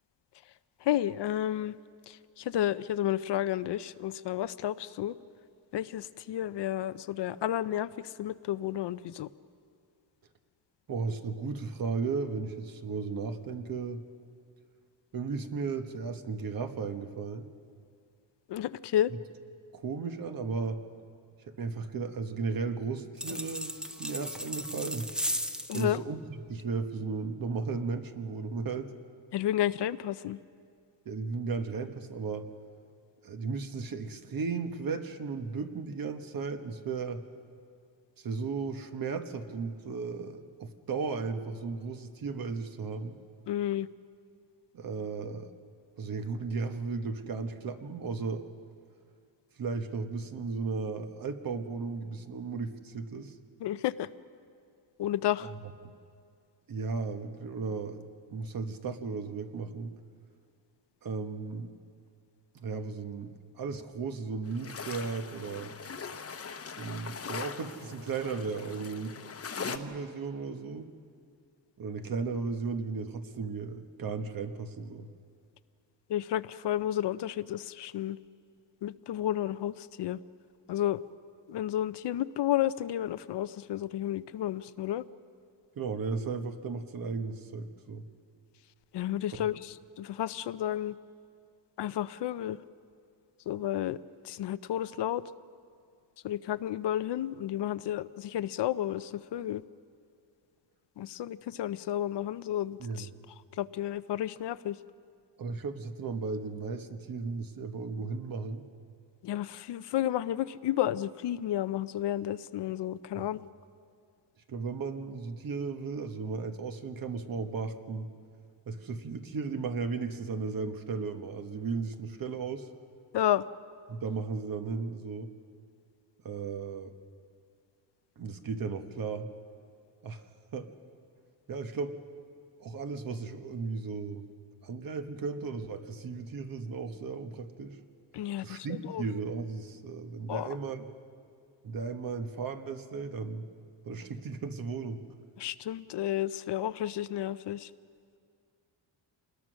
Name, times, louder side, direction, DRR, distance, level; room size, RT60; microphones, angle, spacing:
voice 1, 0.8-1.7 2.1-5.2 5.7-9.3 18.5-19.1 25.7-26.0 29.3-30.4 43.5-43.9 53.6-54.1 55.0-55.5 76.1-78.2 78.8-80.2 80.7-81.0 81.5-85.0 88.9-90.9 91.8-92.6 93.5-94.0 94.2-95.2 96.2-99.6 101.0-103.1 103.6-104.8 109.2-113.5 123.1-123.5 138.1-139.0 140.3-140.6 145.4-147.7, left 12 dB, 65° left, 15 dB, 0.6 m, -31 dB
voice 2, 10.9-14.0 15.1-17.5 19.1-19.2 19.7-20.8 21.5-25.1 25.7-28.9 31.0-32.5 33.2-37.2 38.2-43.2 44.7-45.5 46.0-48.5 49.6-53.3 55.4-55.5 55.8-56.0 56.7-58.0 58.3-59.9 61.0-61.7 62.5-65.8 66.8-69.2 69.6-70.9 71.8-75.1 85.7-88.1 89.4-89.5 102.8-103.1 105.4-108.6 113.1-113.3 114.5-118.1 118.7-122.7 123.9-125.3 126.2-126.9 128.2-129.3 130.0-130.2 130.5-130.7 131.5-132.0 132.6-134.3 134.6-137.8 138.4-140.9 141.6-143.5 143.8-145.0, right 4 dB, 45° right, 7 dB, 1.3 m, -35 dB
sound 1, 23.2-25.9, equal, ahead, 0.7 m, -35 dB
sound 2, 64.4-69.8, left 6 dB, 30° left, 1.0 m, -41 dB
27.5 x 20.5 x 6.3 m, 2.2 s
cardioid pair, 155°, 46 cm